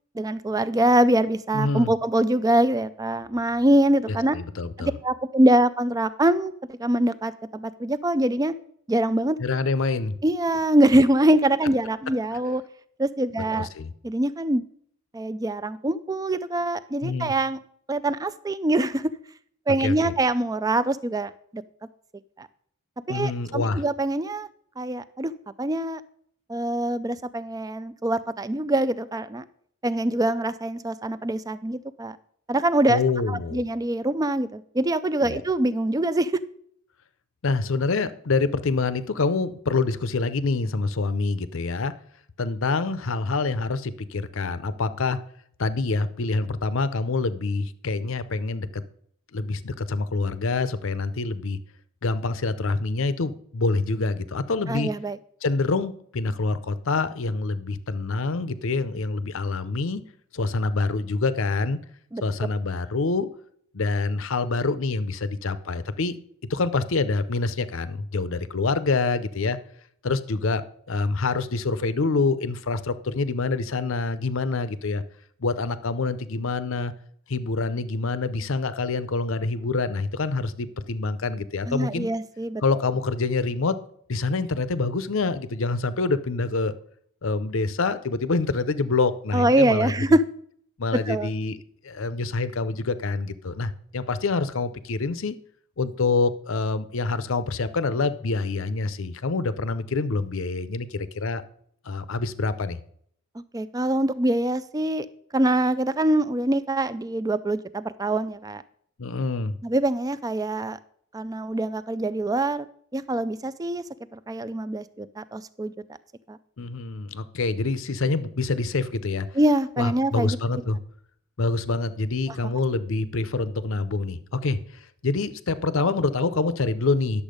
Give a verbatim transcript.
Dengan keluarga biar bisa Mhm. kumpul-kumpul juga gitu ya, Kak, main gitu Iya karena sih, betul betul. ketika aku pindah kontrakan, ketika mendekat ke tempat kerja kok jadinya jarang banget Jarang ada yang main. iya, nggak ada yang main karena kan jaraknya jauh, terus juga Betul sih. jadinya kan kayak jarang kumpul gitu, Kak, jadi Mhm. kayak kelihatan asing gitu. Oke Pengennya oke. kayak murah terus juga deket sih, Kak. Tapi Mhm, suami wah. juga pengennya kayak, aduh kapan ya, eee, berasa pengen keluar kota juga gitu karena pengen juga ngerasain suasana pedesaan gitu, Kak. Karena kan udah sama-sama Oh. kerjanya di rumah gitu. Jadi aku juga itu Oh. bingung juga sih. Nah, sebenarnya dari pertimbangan itu kamu perlu diskusi lagi nih sama suami gitu ya, tentang hal-hal yang harus dipikirkan. Apakah tadi ya, pilihan pertama kamu lebih kayaknya pengen deket lebih dekat sama keluarga supaya nanti lebih gampang silaturahminya itu boleh juga gitu, atau Ah, iya lebih baik. cenderung pindah keluar kota yang lebih tenang gitu ya, yang yang lebih alami, suasana baru juga kan, Betul. suasana baru dan hal baru nih yang bisa dicapai. Tapi itu kan pasti ada minusnya kan, jauh dari keluarga gitu ya. Terus juga, mmm, harus disurvei dulu infrastrukturnya di mana di sana, gimana gitu ya. Buat anak kamu nanti gimana, hiburannya gimana, bisa nggak kalian kalau nggak ada hiburan. Nah, itu kan harus dipertimbangkan gitu ya. Atau Ah, mungkin iya sih, kalau betul. kamu kerjanya remote, di sana internetnya bagus nggak gitu. Jangan sampai udah pindah ke, mmm, desa tiba-tiba internetnya jeblok. Nah, Oh ini kan iya ya, malah jadi malah betul. jadi, eee, nyusahin kamu juga kan gitu. Nah, yang pasti yang harus kamu pikirin sih untuk, mmm, yang harus kamu persiapkan adalah biayanya sih. Kamu udah pernah mikirin belum biayanya nih kira-kira, eee, habis berapa nih? Oke, kalau untuk biaya sih karena kita kan udah nih, Kak, di dua puluh juta per tahun ya, Kak. Mhm. Tapi pengennya kayak karena udah nggak kerja di luar, ya kalau bisa sih sekitar kayak lima belas juta atau sepuluh juta sih, Kak. Mhm, oke jadi sisanya bisa di-save gitu ya. Iya, Wah pengennya kayak bagus gitu banget sih, tuh, Kak. bagus banget jadi Wah, makasih. kamu lebih prefer untuk nabung nih. Oke, jadi step pertama menurut aku kamu cari dulu nih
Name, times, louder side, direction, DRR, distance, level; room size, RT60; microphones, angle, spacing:
voice 1, 0.1-4.4 4.8-8.5 8.9-9.4 10.2-12.6 13.0-13.7 14.0-14.6 15.1-17.6 17.9-19.1 19.7-21.6 22.4-22.5 23.1-24.5 24.8-25.3 25.6-26.0 26.5-29.4 29.8-32.2 32.5-33.0 33.3-36.4 54.7-55.2 62.1-62.2 81.7-82.6 89.3-90.2 91.1-91.3 103.5-105.1 105.3-108.6 109.6-110.8 111.1-112.7 112.9-113.8 114.1-115.7 116.3-116.4 119.3-120.4, right 1 dB, 15° right, 15 dB, 0.4 m, -24 dB
voice 2, 1.5-1.9 4.1-4.9 9.4-10.2 13.6-13.9 17.0-17.3 19.8-20.1 23.1-23.8 32.9-33.6 35.2-35.4 37.4-41.9 42.4-45.2 45.6-48.8 49.3-51.6 52.0-54.9 55.4-60.0 60.3-61.8 62.2-63.3 63.7-66.1 66.5-69.6 70.0-70.6 70.9-75.0 75.4-76.9 77.3-82.1 82.6-83.8 84.1-86.7 87.2-90.2 90.8-91.6 91.8-95.4 95.8-101.4 101.8-102.8 109.0-109.5 116.6-119.3 119.8-120.8 121.4-127.2, left 3 dB, 60° left, 14 dB, 0.6 m, -26 dB
10.5 x 7.1 x 5.1 m, 0.65 s
head